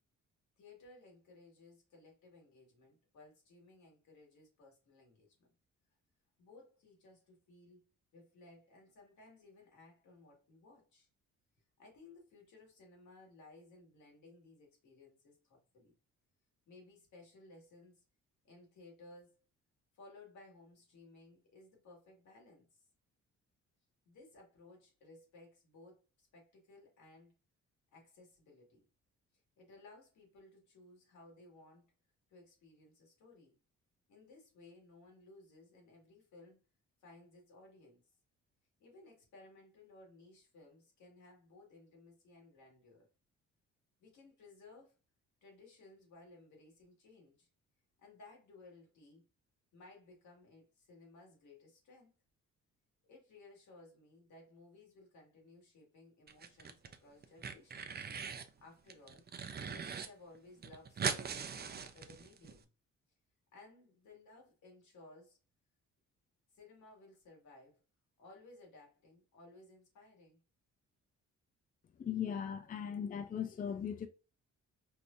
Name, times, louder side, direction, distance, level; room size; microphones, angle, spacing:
voice 1, 0.6-5.5 6.4-7.8 8.1-11.1 11.8-15.9 16.7-18.0 18.4-19.4 19.9-22.8 24.1-27.3 27.9-28.9 29.3-31.9 32.3-33.6 34.1-36.6 37.0-38.0 38.8-43.1 44.0-45.0 45.4-47.5 48.0-49.2 49.7-52.1 53.0-57.9 58.6-59.3 59.6-62.7 63.5-65.4 66.5-67.8 68.2-70.4, left 2 dB, 75° left, 2.1 m, -59 dB
sound 1, 56.3-57.0 57.2-58.5 58.9-60.1 60.3-60.4 60.6-62.5, right 6 dB, 35° right, 0.6 m, -40 dB
voice 2, 72.0-74.1, left 8 dB, 30° left, 0.4 m, -38 dB
4.6 x 2.6 x 2.6 m
cardioid pair, 90°, 30 cm